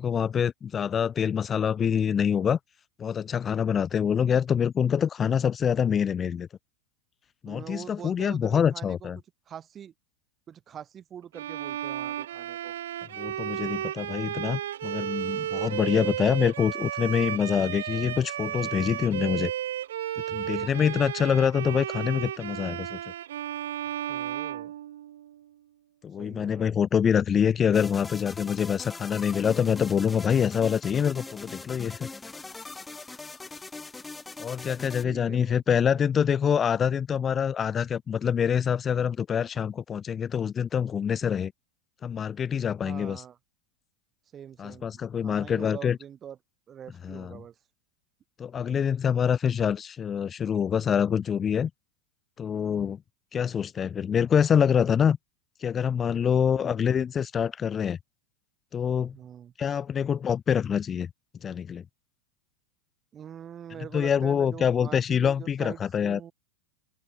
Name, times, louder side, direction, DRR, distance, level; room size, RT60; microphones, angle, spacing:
voice 1, 0.0-2.6 3.0-6.5 7.4-9.2 13.2-19.5 20.3-23.0 26.0-32.1 34.4-41.5 42.0-43.2 44.6-46.0 47.0-47.4 48.4-51.7 52.4-53.0 53.3-55.2 55.6-58.0 58.7-59.1 59.6-61.1 61.4-61.8 63.9-66.2, left 8 dB, 25° left, 2.3 m, -25 dB
voice 2, 7.5-9.1 9.5-9.9 10.5-12.7 15.7-16.2 24.1-24.7 26.2-27.1 35.0-36.1 42.8-43.4 44.3-44.9 45.2-46.4 46.7-47.6 56.4-56.7 59.1-59.5 63.1-66.3, right 9 dB, 30° right, 5.7 m, -44 dB
Bowed string instrument, 11.3-25.4, right 12 dB, 80° right, 3.2 m, -33 dB
sound 1, 27.7-35.0, left 3 dB, 10° left, 4.5 m, -41 dB
open air
hypercardioid pair, 105°, 0 cm